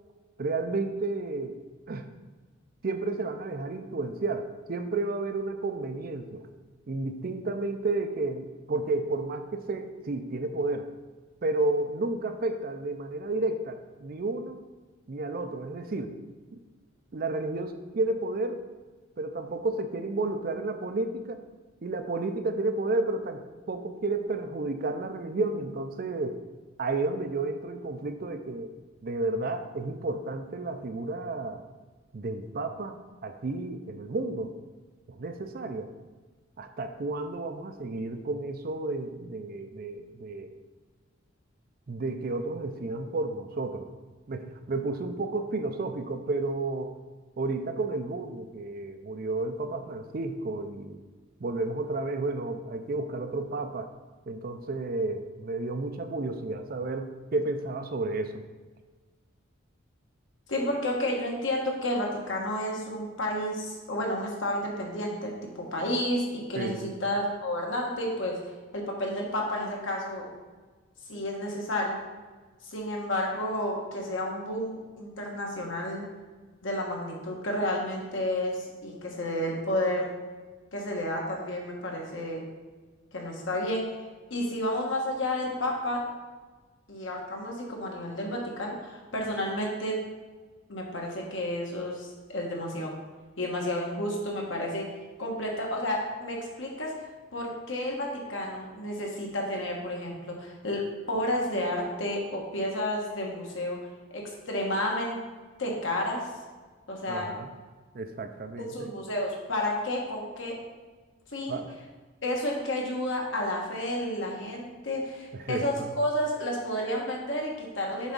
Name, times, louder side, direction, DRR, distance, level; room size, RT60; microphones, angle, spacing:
voice 1, 0.4-1.6 1.9-2.1 2.8-6.5 6.9-10.9 11.4-14.6 15.1-16.2 16.5-16.6 17.1-18.7 19.2-21.4 21.8-23.4 23.7-26.4 26.8-28.7 29.0-31.6 32.1-33.0 33.2-34.5 35.1-35.9 36.6-40.5 41.9-43.9 44.3-47.0 47.4-51.0 51.4-53.9 54.3-58.4 66.6-66.8 107.1-107.5 107.9-108.9 111.5-111.7 115.3-115.9, right 2 dB, 45° right, 7 dB, 0.5 m, -31 dB
voice 2, 60.5-68.4 68.7-70.3 71.1-72.0 72.6-76.0 76.6-80.1 80.7-82.4 83.1-83.9 84.3-86.0 86.9-90.0 90.7-92.9 93.4-94.9 95.2-103.8 104.1-105.2 105.6-106.3 106.9-107.3 108.6-110.6 111.3-111.6 112.2-118.1, left 1 dB, 70° left, -1 dB, 1.4 m, -31 dB
7.2 x 3.5 x 5.3 m, 1.3 s
head